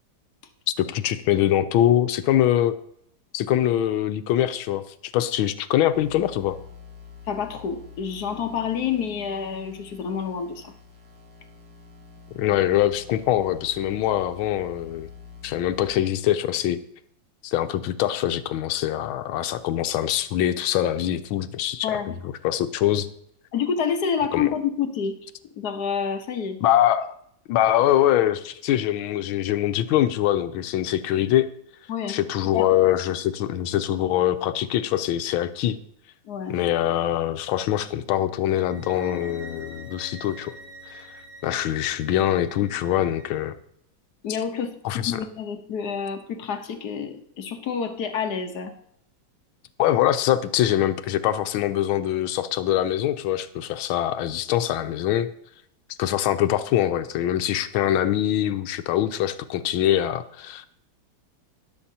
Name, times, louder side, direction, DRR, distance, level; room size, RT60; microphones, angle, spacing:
voice 1, 0.7-2.8 3.3-6.6 12.4-15.1 15.4-16.8 17.4-23.1 24.3-24.5 26.6-27.2 27.5-31.5 32.1-35.8 36.5-40.5 40.9-41.1 41.4-43.6 44.8-45.2 49.8-55.3 56.0-60.7, left 12 dB, 90° left, 10 dB, 1.4 m, -23 dB
sound 1, 5.9-15.9, left 5 dB, 65° right, 2.7 m, -46 dB
voice 2, 7.3-10.7 21.8-22.2 23.5-25.1 25.6-26.6 31.9-32.2 32.5-32.7 36.2-36.6 44.2-48.7, left 7 dB, 60° left, 6 dB, 1.4 m, -28 dB
sound 2, 38.5-43.4, right 3 dB, 85° right, 2.2 m, -46 dB
Acoustic guitar, 38.9-42.1, left 7 dB, 40° left, 4.9 m, -43 dB
17.5 x 7.2 x 2.8 m, 0.69 s
omnidirectional pair, 2.2 m